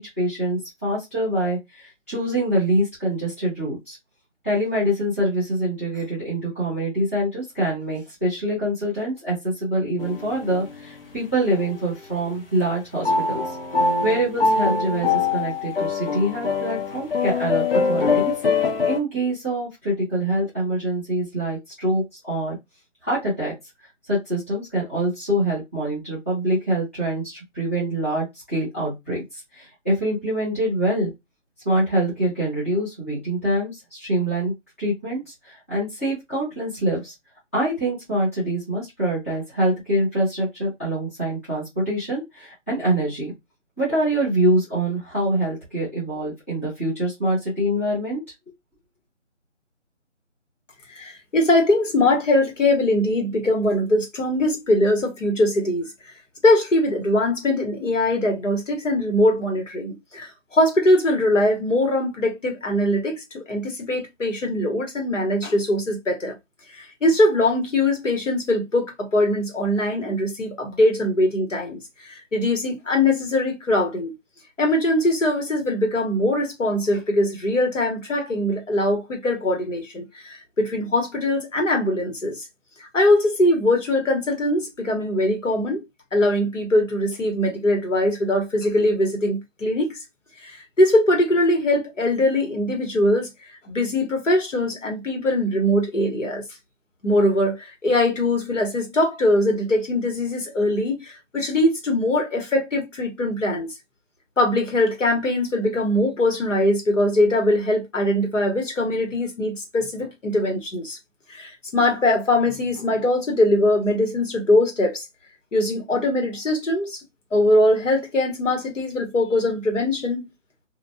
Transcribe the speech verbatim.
patients faster by choosing the least congested routes. Telemedicine services integrated into community centers can make specialty consultants accessible even for the people living for, from large hospitals. Wearables health devices connected to city health platform can alert authorities in case of critical health emergencies like strokes or heart attacks. Such systems can also help monitor public health trends to prevent large scale outbreaks. If implemented well, smart healthcare can reduce waiting times, streamline treatments, and save countless lives. I think smart cities must prioritize healthcare infrastructure alongside transportation and energy. What are your views on how healthcare evolve in the future smart city environment? Yes, I think smart healthcare will indeed become one of the strongest pillars of future cities, especially with advancement in A I diagnostics and remote monitoring. Hospitals will rely more on predictive analytics to anticipate patient loads and manage resources better. Instead of long queues, patients will book appointments online and receive updates on waiting times, reducing unnecessary crowding. Emergency services will become more responsive because real time tracking will allow quicker coordination between hospitals and ambulances. I also see virtual consultants becoming very common, allowing people to receive medical advice without physically visiting clinics. This will particularly help elderly individuals, busy professionals, and people in remote areas. Moreover, A I tools will assist doctors in detecting diseases early, which leads to more effective treatment plans. Public health campaigns will become more personalized because data will help identify which communities need specific interventions. Smart pa- pharmacies might also deliver medicines to doorsteps using automated systems. Overall, healthcare in smart cities will focus on prevention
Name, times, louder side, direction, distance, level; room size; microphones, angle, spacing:
voice 1, 0.0-4.0 4.4-13.4 14.0-18.4 18.9-22.6 23.0-23.5 24.1-29.2 29.5-31.1 31.6-34.5 34.8-37.1 37.5-43.3 43.8-48.2, right 1 dB, 10° left, 0.8 m, -25 dB
sound 1, 10.0-10.8 11.5-12.1 13.1-19.0, left 4 dB, 50° left, 0.5 m, -23 dB
voice 2, 50.9-55.9 56.4-66.3 66.7-74.1 74.6-82.4 82.8-85.8 86.1-90.0 90.4-93.3 93.7-96.4 97.0-103.7 104.4-111.0 111.3-115.0 115.5-117.0 117.3-120.3, left 1 dB, 75° left, 1.2 m, -21 dB
2.4 x 2.1 x 2.7 m
figure-of-eight pair, 165°, 38 cm